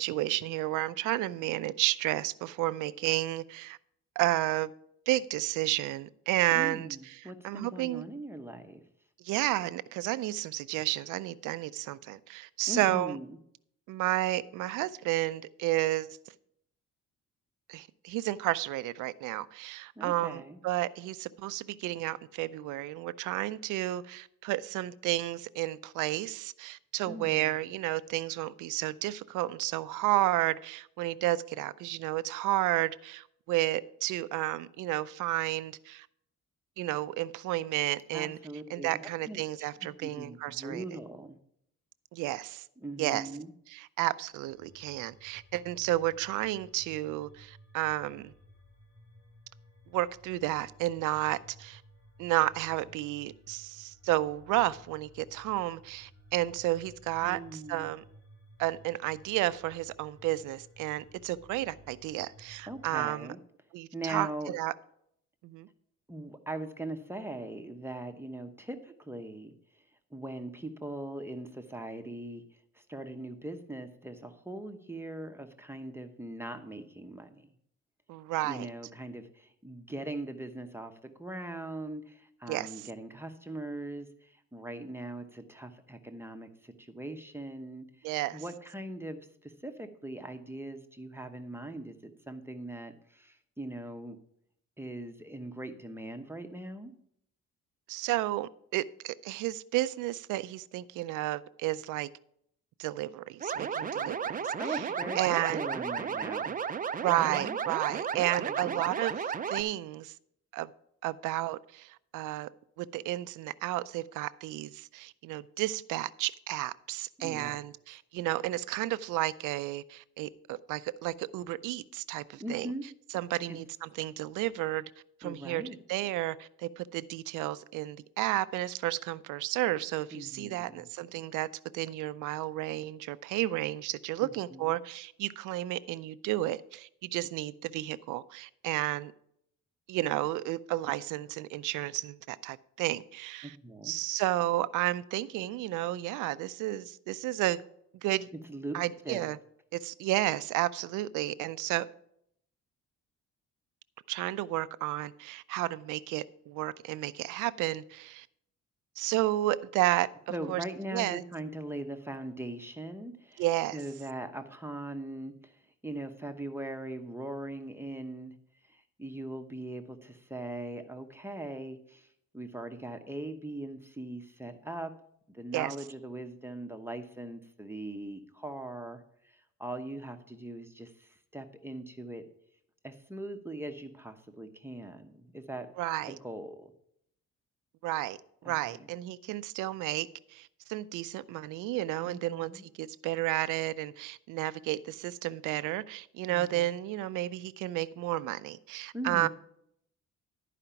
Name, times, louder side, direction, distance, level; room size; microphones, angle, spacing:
voice 1, 0.0-3.8 4.2-4.7 5.1-8.0 9.2-13.2 13.9-16.2 17.7-36.1 36.8-38.4 38.7-40.8 42.1-42.6 43.0-43.3 43.7-48.3 49.9-51.8 52.2-58.0 58.6-63.3 63.7-64.7 65.4-65.7 78.1-78.7 82.5-82.9 88.0-88.4 97.9-102.1 102.8-104.9 105.2-105.7 107.0-110.1 110.5-110.7 111.0-112.5 112.8-122.7 123.1-124.8 125.2-125.6 125.9-131.5 131.7-139.1 139.9-143.6 143.8-147.6 148.0-148.3 148.7-149.4 149.7-151.9 154.1-158.3 159.0-160.1 160.5-160.6 160.9-161.2 163.4-163.8 175.5-175.8 185.8-186.2 187.8-192.5 192.8-199.3, right 16 dB, 90° right, 0.5 m, -32 dB
voice 2, 6.5-8.8 12.7-13.4 20.0-20.6 27.1-27.5 38.1-39.7 40.0-41.4 42.8-43.5 57.2-57.9 62.7-63.4 63.9-64.5 66.1-69.5 70.1-72.4 72.7-77.5 78.4-94.2 94.8-96.9 104.6-106.5 107.1-107.6 108.5-108.9 117.2-117.6 122.4-122.8 123.5-123.6 125.2-125.8 130.1-130.9 134.2-134.8 143.4-143.9 148.5-148.8 149.0-149.3 160.3-163.4 163.7-168.3 168.7-172.1 172.3-174.9 175.3-182.2 182.8-185.7 186.1-186.7 188.4-188.9 192.1-192.7 196.3-196.7 198.9-199.3, right 1 dB, 10° right, 0.9 m, -41 dB
sound 1, 44.3-63.0, equal, 75° left, 4.0 m, -57 dB
sound 2, 103.4-109.6, right 7 dB, 30° right, 0.5 m, -33 dB
12.0 x 5.0 x 5.7 m
cardioid pair, 90°, 30 cm